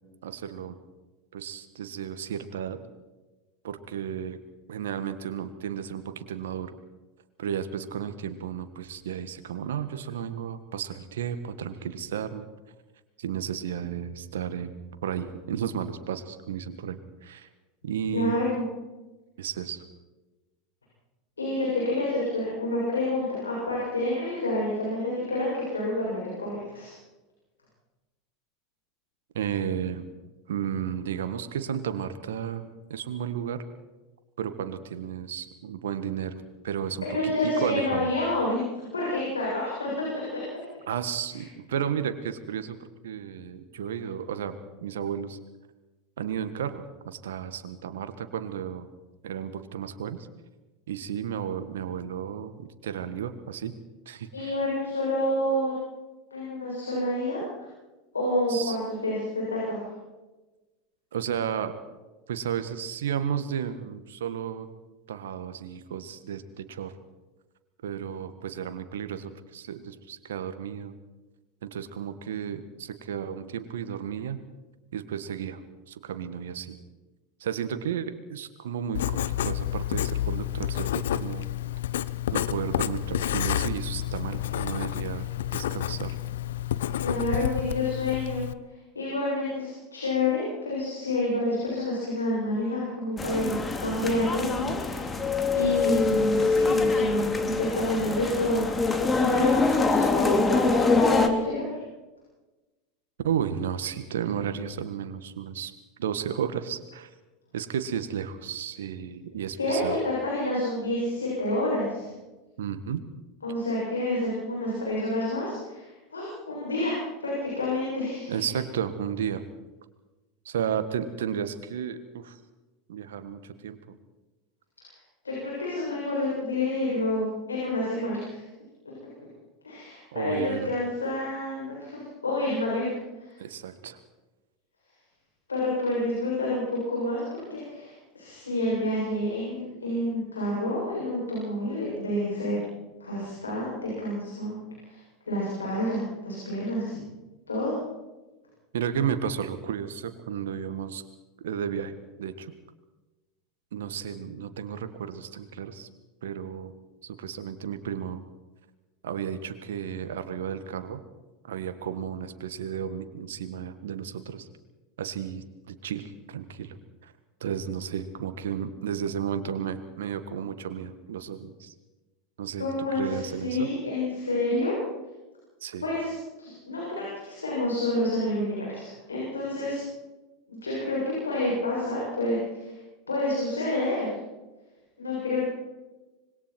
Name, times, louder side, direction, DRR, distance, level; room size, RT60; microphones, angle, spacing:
voice 1, 0.2-0.8 1.3-2.8 3.6-4.4 4.7-6.8 7.4-12.5 13.2-14.7 15.0-17.5 17.8-18.4 19.4-19.8 29.3-30.1 30.5-33.6 34.4-36.3 36.6-37.3 37.6-38.1 40.9-45.4 46.2-48.9 49.2-50.2 50.9-53.7 54.0-54.5 57.4-57.5 58.5-58.8 61.1-61.8 62.3-64.7 65.1-66.9 67.8-70.9 71.6-74.4 74.9-75.6 75.9-76.7 77.4-81.4 82.3-85.3 85.5-86.1 103.2-105.7 106.0-107.1 107.5-110.0 112.6-113.0 118.3-119.4 120.4-122.4 122.9-124.0 130.1-130.7 133.4-134.0 148.7-151.0 151.4-152.5 153.7-155.9 156.2-156.7 157.0-158.2 159.0-161.0 161.5-164.5 165.0-166.8 167.0-167.1 167.4-171.7 172.4-173.7 175.6-175.8, right 8 dB, 75° right, 10 dB, 1.7 m, -33 dB
voice 2, 18.1-18.7 21.4-26.9 37.0-38.6 38.9-40.4 41.3-41.4 54.3-55.7 56.3-57.4 58.1-59.9 87.0-88.4 89.0-95.1 95.5-101.6 109.6-112.1 113.4-118.4 125.2-128.4 129.6-133.3 135.5-142.6 143.0-144.6 144.8-145.0 145.3-146.9 147.5-147.7 172.6-174.8 175.8-179.8 180.5-182.8 183.1-184.1 185.0-185.4, left 1 dB, 90° left, -4 dB, 7.3 m, -29 dB
Writing, 78.9-88.5, left 12 dB, 75° left, 0.7 m, -30 dB
sound 1, 93.2-101.3, left 3 dB, 20° left, 2.6 m, -24 dB
25.5 x 22.0 x 4.6 m, 1.1 s
hypercardioid pair, 85°, 0 cm